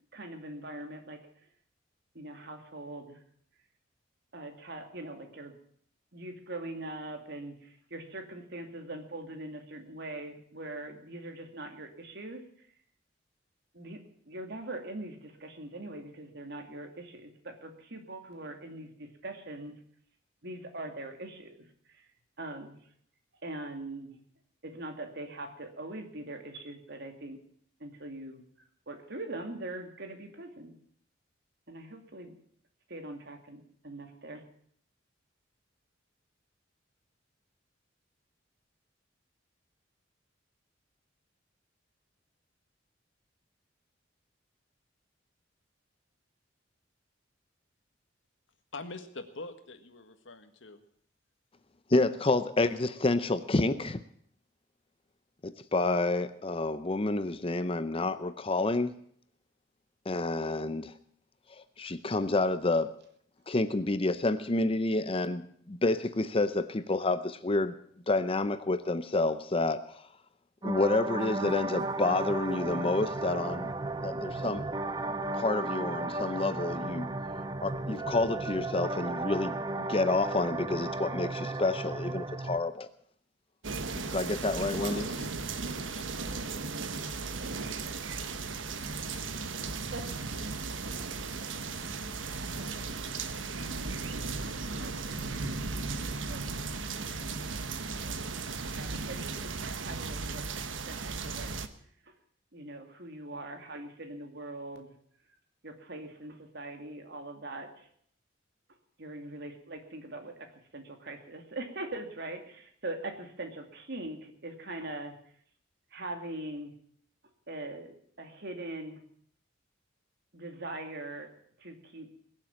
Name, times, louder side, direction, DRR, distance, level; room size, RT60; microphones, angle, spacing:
voice 1, 0.1-1.2 2.1-3.2 4.3-5.5 6.1-12.5 13.7-19.8 20.4-22.1 22.4-22.7 23.4-24.2 24.6-27.4 27.8-28.4 28.9-30.7 31.7-32.4 32.9-34.4 89.9-90.4 90.9-91.5 92.6-93.2 94.4-96.4 96.9-97.3 97.7-98.2 98.7-100.4 100.8-101.5 102.5-104.9 105.6-107.9 109.0-110.5 110.7-115.1 115.9-116.7 117.5-119.0 120.3-121.3 121.6-122.1, right 2 dB, 60° right, 5 dB, 2.5 m, -42 dB
voice 2, 48.7-50.8 84.8-85.2 85.9-86.3, left 3 dB, 75° left, 8 dB, 1.7 m, -44 dB
voice 3, 51.9-54.0 55.4-59.0 60.0-60.9 61.5-63.0 63.5-67.8 68.1-70.1 70.6-73.7 74.0-74.7 75.0-77.1 77.6-82.9 83.9-85.1, left 2 dB, 30° left, 13 dB, 0.7 m, -29 dB
sound 1, 70.6-82.6, right 2 dB, 20° right, 0.7 m, -34 dB
sound 2, 83.6-101.7, right 4 dB, 80° right, 1.2 m, -36 dB
21.5 x 7.5 x 8.8 m, 0.63 s
head